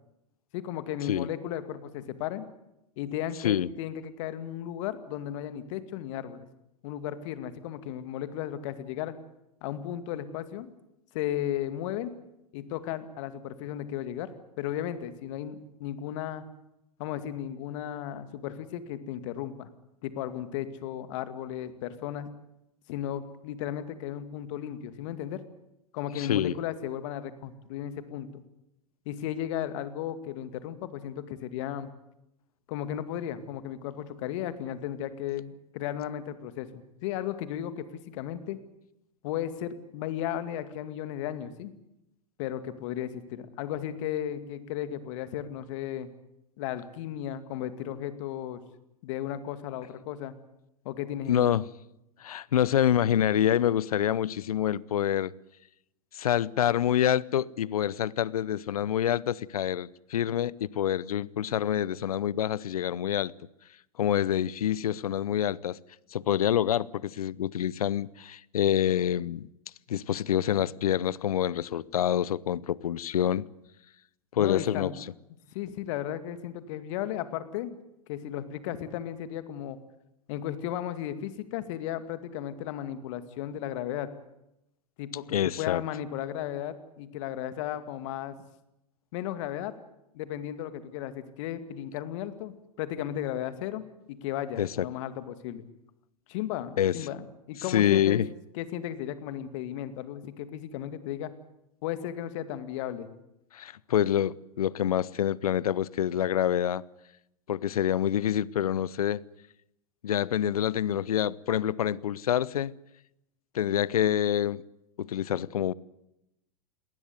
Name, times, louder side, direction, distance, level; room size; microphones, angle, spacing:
voice 1, 0.5-2.5 3.0-6.5 6.8-9.2 9.6-10.7 11.1-12.1 12.5-14.3 14.6-16.4 17.0-19.7 20.0-22.3 22.9-25.4 25.9-28.4 29.1-31.9 32.7-38.6 39.2-41.7 42.4-46.1 46.6-48.6 49.0-50.3 50.8-51.5 74.4-75.1 75.5-77.8 78.1-79.8 80.3-84.1 85.0-88.4 89.1-89.7 90.1-95.6 96.3-98.2 98.5-101.3 101.8-103.1, left 11 dB, 55° left, 2.3 m, -35 dB
voice 2, 26.2-26.5 51.3-51.7 52.2-55.3 56.1-63.3 64.0-65.8 66.1-69.5 69.9-73.5 74.3-74.9 85.3-85.8 94.6-94.9 96.8-96.9 97.7-98.3 103.5-106.8 107.5-109.2 110.0-112.7 113.5-114.6 115.0-115.7, left 10 dB, 75° left, 0.7 m, -26 dB
20.5 x 18.5 x 9.6 m
hypercardioid pair, 100°, 19 cm